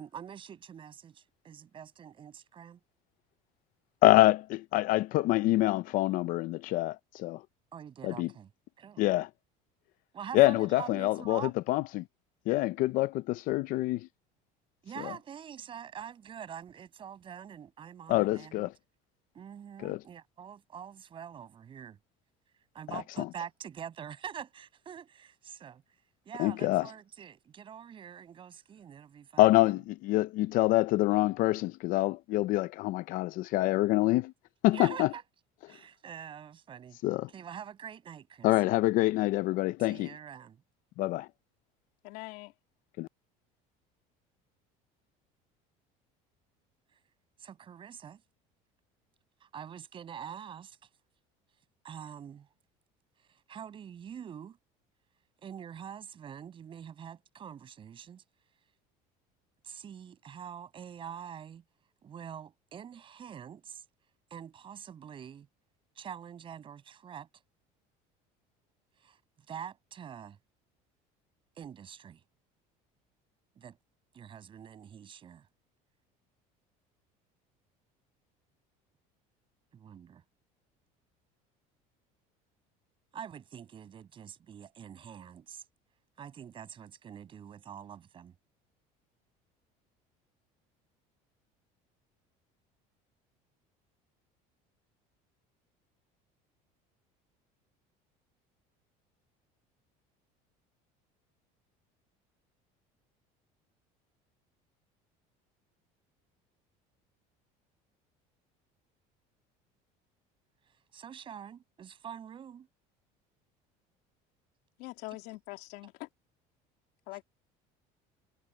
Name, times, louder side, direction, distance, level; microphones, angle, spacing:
voice 1, 0.0-2.8 7.7-8.5 8.8-9.0 10.1-11.5 14.8-18.7 19.3-22.0 22.7-25.8 26.3-29.7 34.7-35.2 35.7-37.0 37.3-38.5 39.8-40.6 47.4-48.2 49.4-50.8 51.8-52.5 53.2-54.6 55.4-58.2 59.6-61.6 62.0-63.8 64.3-65.5 66.0-67.3 69.0-69.2 69.5-70.4 71.6-72.2 73.6-73.8 74.1-75.5 79.7-80.2 83.1-85.6 86.2-88.3 110.9-112.7, right 8 dB, 30° right, 7.8 m, -45 dB
voice 2, 4.0-7.4 8.0-8.3 9.0-9.3 10.3-12.0 12.5-14.1 15.0-15.1 18.1-18.7 19.8-20.0 22.9-23.3 26.4-26.9 29.4-34.3 34.6-35.1 37.0-37.3 38.4-40.1 41.0-41.3 43.0-43.1, left 17 dB, 55° left, 0.5 m, -26 dB
voice 3, 42.0-42.5 114.8-116.1 117.1-117.2, left 21 dB, 75° left, 3.1 m, -43 dB
cardioid pair, 150°, 17 cm